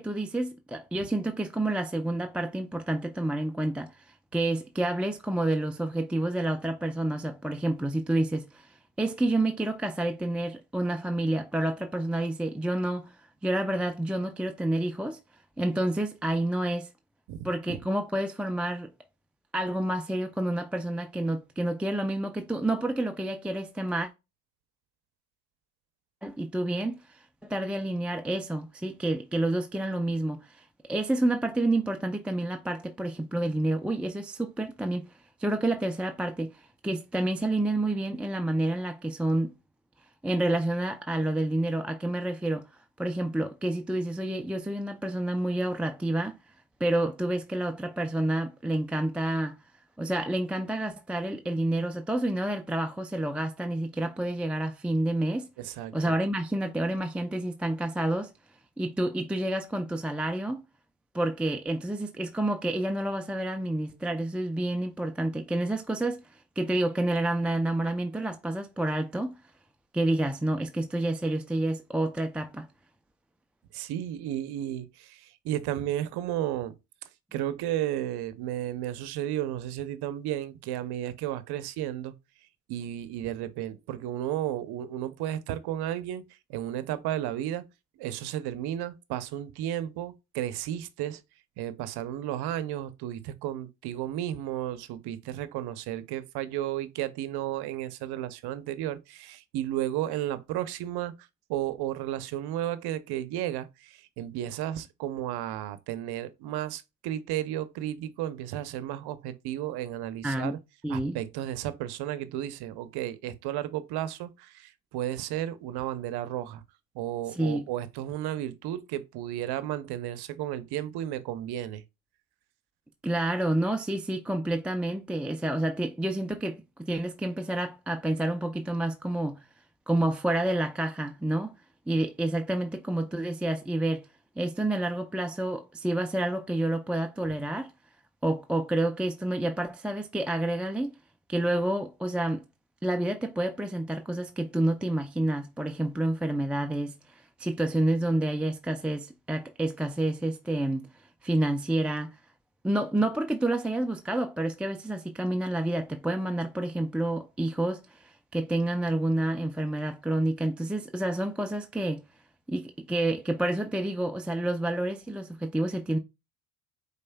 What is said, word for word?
Tú dices, ta yo siento que es como la segunda parte importante a tomar en cuenta, que es que hables como de los objetivos de la otra persona. O sea, por ejemplo, si tú dices: "Es que yo me quiero casar y tener una familia", pero la otra persona dice: "Yo no, yo la verdad, yo no quiero tener hijos", entonces ahí no es, porque ¿cómo puedes formar algo más serio con una persona que no que no quiere lo mismo que tú? No porque lo que ella quiere esté mal y tú bien, tratar de alinear eso, ¿sí? Que que los dos quieran lo mismo. Esa es una parte bien importante, y también la parte, por ejemplo, del dinero. Uy, eso es súper también. Yo creo que la tercera parte, que s también se alineen muy bien en la manera en la que son en relación a a lo del dinero, ¿a qué me refiero? Por ejemplo, que si tú dices: "Oye, yo soy una persona muy ahorrativa", pero tú ves que la otra persona le encanta, o sea, le encanta gastar el el dinero, o sea, todo su dinero del trabajo se lo gasta, ni siquiera puede llegar a fin de mes. O sea, Exacto. ahora imagínate, ahora imagínate si están casados y tú y tú llegas con tu salario, porque entonces es es como que ella no lo va a saber administrar. Eso es bien importante, que en esas cosas que te digo, que en el ena enamoramiento las pasas por alto, que digas: "No, es que esto ya es serio, esto ya es otra etapa". Sí, y y y también es como, creo que me me ha sucedido, no sé si a ti también, que a medida que vas creciendo y y de repen porque uno u uno puede estar con alguien en una etapa de la vida, eso se termina, pasa un tiempo, creciste, eh, pasaron los años, estuviste contigo mismo, supiste reconocer qué falló y qué a ti no en esa relación anterior, y luego en la próxima o o relación nueva que que llega, empiezas como a tener más criterio crítico, empiezas a ser más objetivo en Ah, analizar sí. aspectos de esa persona que tú dices: "Okey, esto a largo plazo puede ser una bandera roja, o o Sí. o esto es una virtud que pudiera mantenerse con el tiempo y me conviene". Claro, no, sí, sí, completamente. O sea o sea, tie yo siento que tienes que empezar a a pensar un poquito más como como fuera de la caja, ¿no? Y de exactamente como tú decías, y ver, esto en el largo plazo, ¿sí va a ser algo que yo lo pueda tolerar? O o creo que esto no. Y aparte, ¿sabes qué? Agrégale que luego, o sea, la vida te puede presentar cosas que tú no te imaginas, por ejemplo, enfermedades, situaciones donde haya escasez, ac escasez, este, financiera. No no porque tú las hayas buscado, pero es que a veces así camina la vida. Te pueden mandar, por ejemplo, hijos que tengan alguna enfermedad crónica. Entonces, o sea, son cosas que y que que por eso te digo, o sea, los valores y los objetivos se tienen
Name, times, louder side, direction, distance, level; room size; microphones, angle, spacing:
voice 1, 0.0-13.1 13.4-15.2 15.6-16.9 17.4-18.9 19.5-24.1 26.2-35.1 35.4-39.5 40.2-42.7 43.0-46.4 46.8-49.5 50.0-55.5 55.9-58.3 58.8-60.6 61.1-66.2 66.6-69.4 69.9-72.7 110.2-110.6 110.8-111.2 117.3-117.7 123.0-129.4 129.9-131.5 131.9-134.1 134.4-137.7 138.2-140.9 141.3-142.4 142.8-150.9 151.2-152.2 152.6-162.0 162.5-166.0, right 1 dB, 5° right, 0.5 m, -29 dB
voice 2, 17.3-17.8 55.6-55.9 73.7-76.7 77.3-82.1 82.7-87.6 88.0-91.2 91.6-101.1 101.5-110.6 110.9-116.6 116.9-121.8, right 12 dB, 70° right, 0.7 m, -33 dB
5.3 x 4.0 x 2.2 m
supercardioid pair, 70°, 40 cm